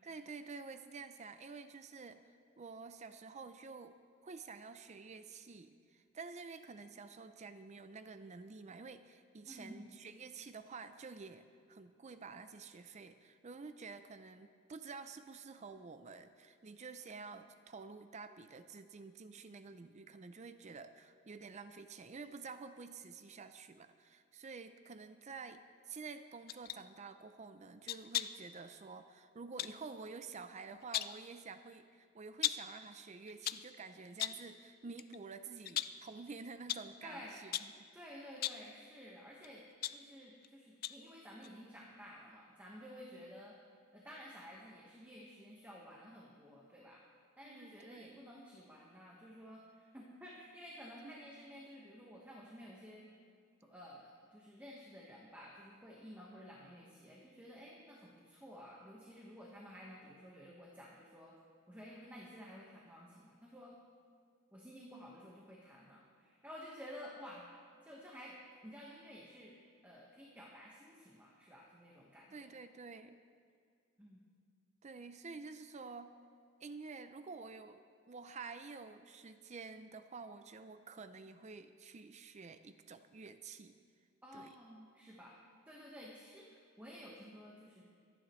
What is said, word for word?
对对对，我也是这样想，因为就是我小时候就会想要学乐器，但是因为可能小时候家里没有那个能力嘛，因为以前学乐器的话就也很贵吧，那些学费，然后就觉得可能不知道适不适合我们，你就先要投入一大笔的资金进去那个领域，可能就会觉得有点浪费钱，因为不知道会不会持续下去嘛。所以可能在现在工作长大过后呢，就会觉得说，如果以后我有小孩的话，我也想会，我也会想让他学乐器，就感觉这样是弥补了自己童年的那种感觉。对，对对对，是，而且就是就是因为咱们已经长大了嘛，咱们就会觉得，呃，当然小孩子也是业余时间需要玩很多，对吧？但是就觉得也不能只玩呐、就是说，因为可能看见身边就是比如说我看我身边有些呃就是认识的人吧，就是会一门或者两门乐器，就觉得哎那很不错啊，尤其是如果他们还能比如说有人给我讲，就说我说哎那你现在还会弹钢琴吗？他说我心情不好的时候就会弹嘛，然后我就觉得哇，就就还你知道音乐也是呃可以表达心情嘛，是吧？就那种感觉，对对对，嗯对，所以就是说，音乐，如果我有我还有时间的话，我觉得我可能也会去学一种乐器。对，哦，是吧？对对对，其实我也有听说，就是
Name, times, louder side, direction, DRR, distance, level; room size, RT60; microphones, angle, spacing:
voice 1, 0.0-2.2 2.6-37.6 47.4-48.2 51.0-51.1 72.3-73.2 74.8-76.2 76.6-83.7 84.3-84.6, right 4 dB, 30° right, 10 dB, 0.4 m, -50 dB
voice 2, 9.5-9.8 37.0-37.4 37.9-39.6 39.9-43.6 43.9-47.0 47.4-53.1 53.6-61.4 61.7-63.7 64.5-67.5 67.8-68.4 68.6-69.5 69.8-72.6 74.0-74.2 84.2-85.4 85.7-87.9, equal, 10° right, -4 dB, 1.3 m, -53 dB
sound 1, 26.5-26.8 27.9-28.5 29.6-29.8 30.7-31.3 32.4-32.8 33.3-33.7 34.2-34.5 35.0-35.2 35.7-36.1 36.7-36.9 37.5-37.8 38.3-38.7 39.4-40.5 40.8-41.1 41.4-41.5, left 12 dB, 40° left, 0.3 m, -39 dB
25.5 x 10.0 x 3.1 m, 2.2 s
head